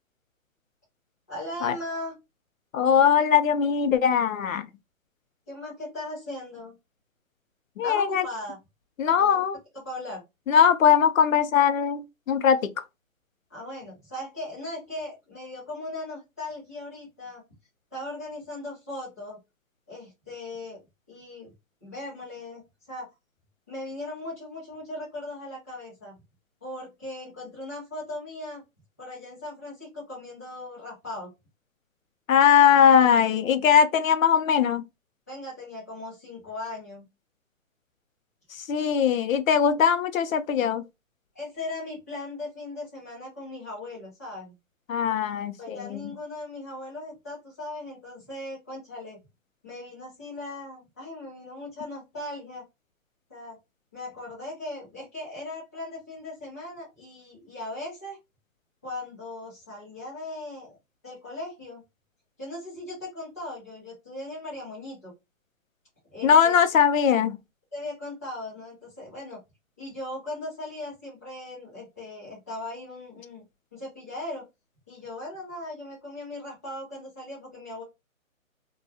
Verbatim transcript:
Hola Hol- Emma, Hola, Diomira. ¿qué más que estás haciendo? ¿Estás Bien, aquí. ocupada? ¿O tienes un No, ratito para hablar? no, podemos conversar un ratico. Ah, bueno, ¿sabes qué? No, es que me dio como una nostalgia ahorita. Estaba organizando fotos, este, y vérmole, o sea, me vinieron muchos, muchos, muchos recuerdos a la cabeza, porque encontré una foto mía por allá en San Francisco comiendo raspado. Ay, ¿y qué edad tenía más o menos? Venga, tenía como cinco años. Sí, ¿y te gustaba mucho el cepillado? Ese era mi plan de fin de semana con mis abuelos, ¿sabes? Ay, Pues ya sí. ninguno de mis abuelos está, tú sabes, entonces, cónchale, me vino así la, ay, me vino mucha nostalgia. O sea, me acordé que es que era el plan de fin de semana y, y a veces cuando salía de, del colegio, yo no sé si yo te he contado, yo, yo estudié en el María Moñito, No, este, no sabía. te había contado, ¿no? Entonces, bueno, y yo cuando salía siempre este, estaba ahí un, un, un cepilladero. Y yo, bueno, nada, yo me comía mi raspado cuando salía porque mi abuelo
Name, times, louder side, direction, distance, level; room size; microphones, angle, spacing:
voice 1, 1.3-2.1 5.5-6.7 7.8-8.6 9.0-9.4 9.7-10.2 13.5-17.4 17.9-19.4 19.9-20.8 21.1-21.5 21.8-22.6 22.9-23.1 23.7-26.1 26.6-28.6 29.0-31.3 35.3-37.0 41.3-44.5 45.6-49.2 49.6-52.6 53.3-53.6 53.9-58.2 58.8-60.8 61.0-61.8 62.4-65.1 66.1-66.5 67.7-69.4 69.8-73.4 73.7-74.4 74.9-77.8, left 2 dB, 10° left, 0.4 m, -38 dB
voice 2, 2.7-4.7 7.8-8.2 9.0-9.6 10.5-12.7 32.3-34.8 38.7-40.8 44.9-45.8 66.2-67.4, left 8 dB, 75° left, 0.5 m, -20 dB
2.2 x 2.1 x 2.6 m
hypercardioid pair, 160°, 41 cm